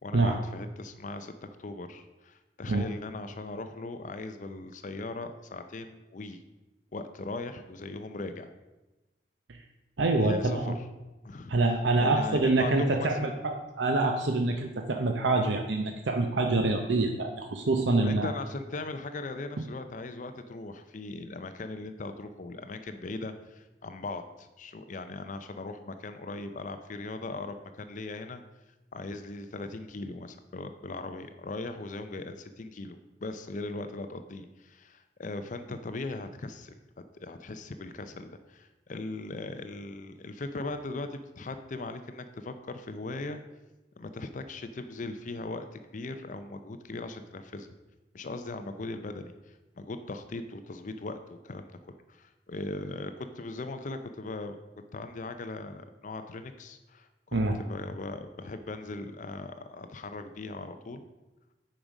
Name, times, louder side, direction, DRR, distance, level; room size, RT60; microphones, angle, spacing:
voice 1, 0.0-1.3 1.6-6.4 6.9-8.5 10.2-10.9 11.2-11.5 12.0-13.4 18.0-28.4 28.9-36.7 37.1-43.4 44.0-45.7 45.9-47.7 48.1-51.7 52.1-54.6 54.9-61.0, left 2 dB, 45° left, 9 dB, 0.5 m, -39 dB
voice 2, 10.0-10.8 11.5-18.3 57.3-57.6, right 2 dB, 85° right, 4 dB, 0.7 m, -26 dB
9.1 x 5.1 x 6.1 m, 1.1 s
head